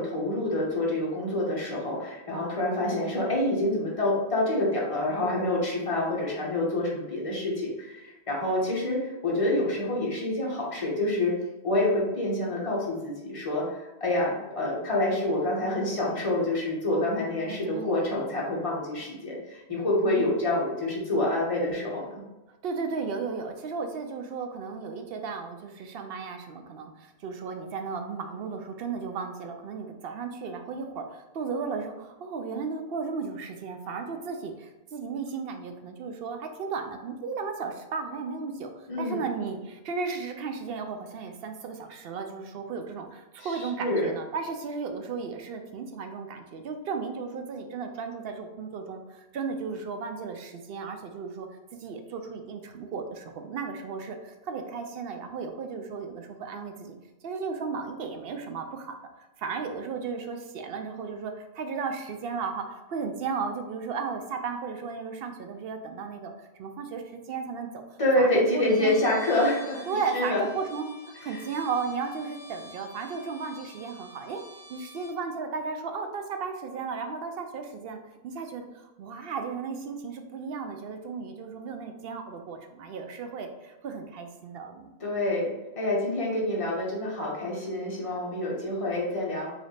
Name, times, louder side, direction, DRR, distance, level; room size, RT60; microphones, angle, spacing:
voice 1, 0.0-11.3 11.6-22.1 38.9-39.2 43.4-44.1 68.0-69.9 70.1-70.4 71.3-71.4 85.0-89.5, left 1 dB, 35° left, -4 dB, 1.2 m, -27 dB
voice 2, 17.4-18.2 20.1-20.4 22.6-51.5 51.8-57.0 57.2-59.0 59.4-69.2 69.9-74.4 74.7-84.9, right 5 dB, 70° right, 5 dB, 0.7 m, -35 dB
Trumpet, 68.7-75.2, equal, 55° left, 1.1 m, -49 dB
4.8 x 2.8 x 3.1 m, 1.0 s
omnidirectional pair, 1.1 m